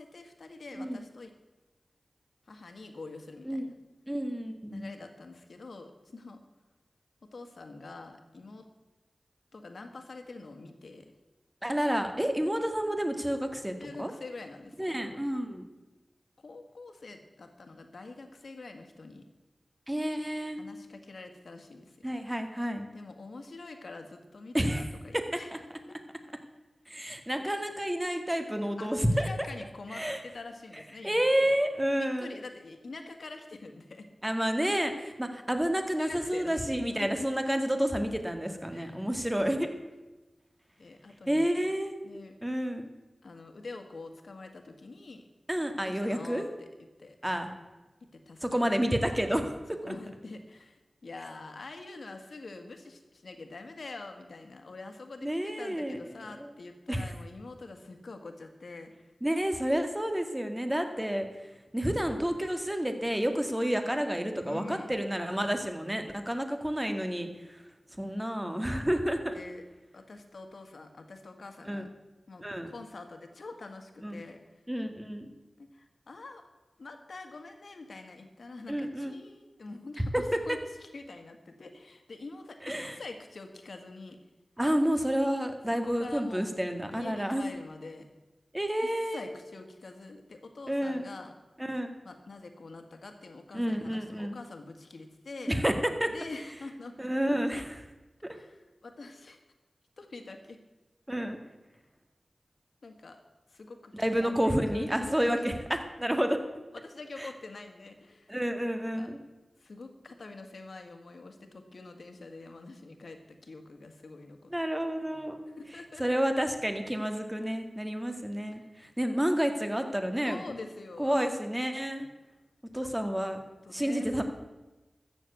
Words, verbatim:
せてふたりで私と母に合流するみたいな流れだったんですけど、うちのお父さんが妹がナンパされてるのを見て、あらら、え、妹さんもでも中学生とか？中学生ぐらいなんですよね。うん、高校生だったのが大学生ぐらいの人に話しかけられてたらしいんですよ。はいはいはい。でも面白いからずっと見てたとか言ってなかなかいないタイプのお父さん。明らかに困ってたらしいんですね。えー、うん。びっくり。だって田舎から来てるんで。あ、まあね、まあ危なくなさそうだしみたいな、そんな感じでお父さん見てたんですかね。面白い。えー、あとね、えー、うん。あの腕をこう掴まれた時に、うん、あ、ようやくって言って、あ、言ってた。そこまで見てたけど。そこまで。いやー、ああいうのはすぐ無視ししなきゃダメだよみたいな、俺あそこで見てたんだけどさって言ったら、もう妹がすっごい怒っちゃってねえ、そりゃそうですよね。だってね、普段東京住んでてよくそういう輩がいるとか分かってるならまだしもね、なかなか来ないのにそんなで、私とお父さん、私とお母さんが、うん、もうコンサートで超楽しくて、うんうんうん、あーまたごめんねみたいな言ったら、なんかチーン、うんうんでも本当にお葬式みたいになってて、で妹は一切口を聞かずに、ああ、もうそれはだいぶプンプンしてるんだ。あらら。家に帰るまで一切口を聞かずで、お父さんが、うんうんまあ、なぜこうなったかっていうのをお母さんに話しても、うんうんうん、お母さんぶち切れてて、であの、うん、私一人だけ、うん、なんかすごくライブの興奮に、あ、そういうわけ。あ、なるほど。私だけ怒ってないんで。うんうんうん。すごく肩身の狭い思いをして特急の電車で山梨に帰った記憶がすごい残って。なるほど。それは確かに気まずくね、なりますね。ね、万が一があったらね、そうですよ。怖いしね。お父さんは信じてた。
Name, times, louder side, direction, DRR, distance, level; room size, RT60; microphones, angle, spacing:
voice 1, 0.0-1.3 2.5-3.8 4.7-6.4 7.3-8.6 9.5-11.1 13.8-15.3 16.4-19.2 20.6-22.1 22.9-25.5 25.9-26.0 28.8-28.9 29.2-31.6 32.0-34.1 36.0-37.3 38.7-39.0 40.8-41.5 42.0-42.3 43.2-45.3 45.8-46.7 47.0-47.2 48.1-48.8 49.8-59.1 64.4-64.9 69.3-69.6 69.9-71.9 72.3-74.6 75.6-76.4 76.8-84.2 85.7-86.5 86.9-88.1 88.8-91.3 92.1-95.5 96.1-96.9 98.3-99.4 100.0-100.6 102.8-103.2 103.5-105.4 106.8-108.3 108.9-109.1 109.6-114.5 115.6-116.0 118.5-118.7 120.2-121.2 122.7-122.9 123.6-124.2, left 3 dB, 75° left, 5 dB, 1.7 m, -45 dB
voice 2, 4.1-4.9 11.6-14.1 14.8-15.7 19.9-20.6 22.0-22.9 24.5-24.8 25.1-25.6 26.9-29.3 29.9-30.2 31.0-32.3 34.2-39.7 41.3-42.0 42.4-42.9 45.5-46.5 47.2-47.5 48.4-49.5 49.9-50.0 55.2-56.0 56.4-56.5 56.9-57.1 59.2-61.5 61.7-67.6 68.0-69.4 71.7-71.8 72.4-72.7 74.0-74.2 74.7-75.3 78.7-79.2 82.6-83.0 84.6-87.5 88.5-89.2 90.7-91.1 91.6-91.9 93.5-94.4 95.5-95.7 96.0-96.1 97.0-97.8 98.2-98.4 101.1-101.4 103.9-106.4 107.2-107.3 108.3-109.2 114.5-115.4 116.0-120.4 121.0-122.1 122.7-123.4 123.7-124.2, equal, 10° right, 6 dB, 1.9 m, -30 dB
14.0 x 7.2 x 8.3 m, 1.1 s
cardioid pair, 50°, 0 cm